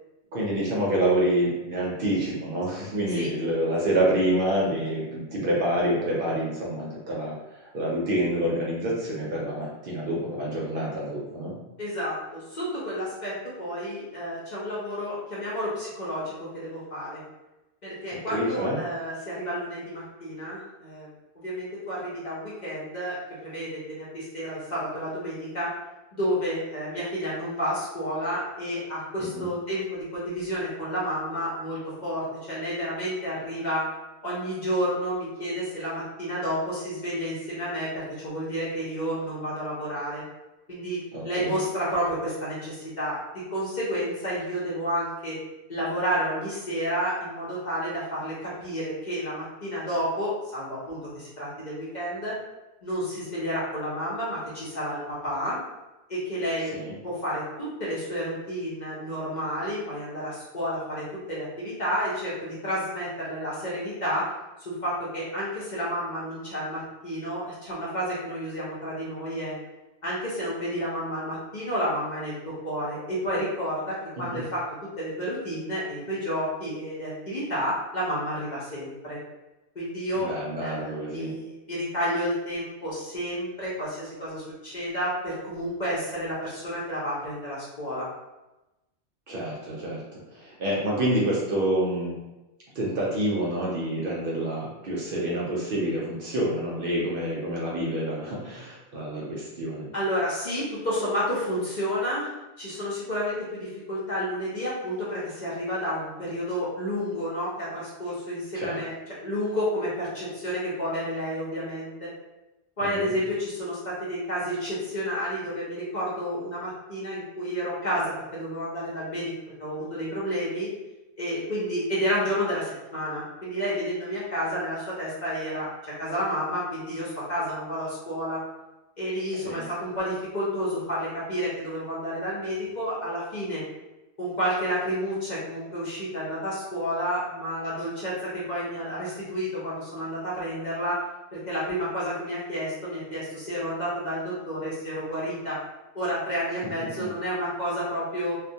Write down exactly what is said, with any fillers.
Quindi diciamo che lavori in anticipo, no, quindi Sì. il la sera prima di p ti prepari o prepari insomma tutta la la routine, l'organizzazione per la mattina dopo, per la giornata dopo, no? Esatto. Sotto quell'aspetto poi, ehm, c'è un lavoro, chiamiamolo psicologico, che devo fare, perché Okay, quando, cioè? ehm, si arriva al lunedì mattina, ehm, ovviamente tu arrivi da un weekend che prevede il venerdì sera, il sabato e la domenica, dove, ehm, mia figlia non va a scuola e ha Mh-mh. questo tempo di condivisione con la mamma molto forte, cioè lei veramente arriva ogni giorno, mi chiede se la mattina dopo si sveglia insieme a me, perché ciò vuol dire che io non vado a lavorare. Quindi lei Okay. mostra proprio questa necessità. Di conseguenza io devo anche lavorare ogni sera in modo tale da farle capire che la mattina dopo, salvo appunto che si tratti del weekend, non si sveglierà con la mamma, ma che ci sarà il papà e che lei Sì. può fare tutte le sue routine normali, poi andare a scuola, fare tutte le attività, e cerco di trasmetterle la serenità sul fatto che anche se la mamma non c'è al mattino, c'è una frase che noi usiamo tra di noi, è: "Anche se non vedi la mamma al mattino, la mamma è nel tuo cuore, e poi ricorda che quando hai Mh-mh. fatto tutte le tue routine e i tuoi giochi e le attività, la mamma arriva sempre". Quindi io, Beh, bello ehm, così. mi mi ritaglio il tempo sempre, qualsiasi cosa succeda, per comunque essere la persona che la va a prendere a scuola. Certo, certo. Eh, ma quindi questo, mhmm, tentativo, no, di renderla più serena possibile funziona, no, lei come come la vive la la la questione? Allora sì, tutto sommato funziona. Ci sono sicuramente più difficoltà il lunedì, appunto perché si arriva da un periodo lungo, no, che ha trascorso insieme a me, Certo. cioè lungo come percezione che può avere lei ovviamente. Poi ad Mh-mh. esempio ci sono stati dei casi eccezionali dove mi ricordo una mattina in cui ero a casa perché dovevo andare dal medico perché avevo avuto dei problemi, e quindi ed era un giorno della settimana. Quindi lei vedendomi a casa nella sua testa era: "C'è a casa la mamma, quindi io sto a casa, non vado a scuola". E lì insomma è Sì. stato un po' difficoltoso farle capire che dovevo andare dal medico. Alla fine, con qualche lacrimuccia, è comunque uscita, è andata a scuola, ma la dolcezza che poi mi ha restituito quando sono andata a prenderla, perché la prima cosa che mi ha chiesto, mi ha chiesto se ero andata dal dottore e se ero guarita. Ora a tre anni e mezzo non è una cosa proprio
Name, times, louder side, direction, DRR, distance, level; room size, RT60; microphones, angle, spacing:
voice 1, 0.3-11.6 18.1-18.8 29.2-29.5 41.1-41.6 56.7-56.9 74.2-74.4 80.1-81.3 89.3-92.2 92.7-99.9 108.5-108.8 112.8-113.1 129.4-129.6 147.0-147.1, right 1 dB, 60° right, -4 dB, 0.7 m, -27 dB
voice 2, 11.8-17.2 17.8-21.1 21.4-25.7 26.1-33.9 34.2-40.2 40.7-45.4 45.7-52.4 52.8-55.6 56.1-56.7 57.0-64.3 64.6-69.6 70.0-74.6 75.0-79.2 79.8-80.3 80.6-88.1 99.9-102.3 102.6-112.1 112.8-120.7 121.2-128.4 129.0-133.6 134.2-141.0 141.3-145.6 145.9-148.3, equal, 45° left, -8 dB, 0.7 m, -30 dB
2.2 x 2.2 x 2.6 m, 1.0 s
omnidirectional pair, 1.2 m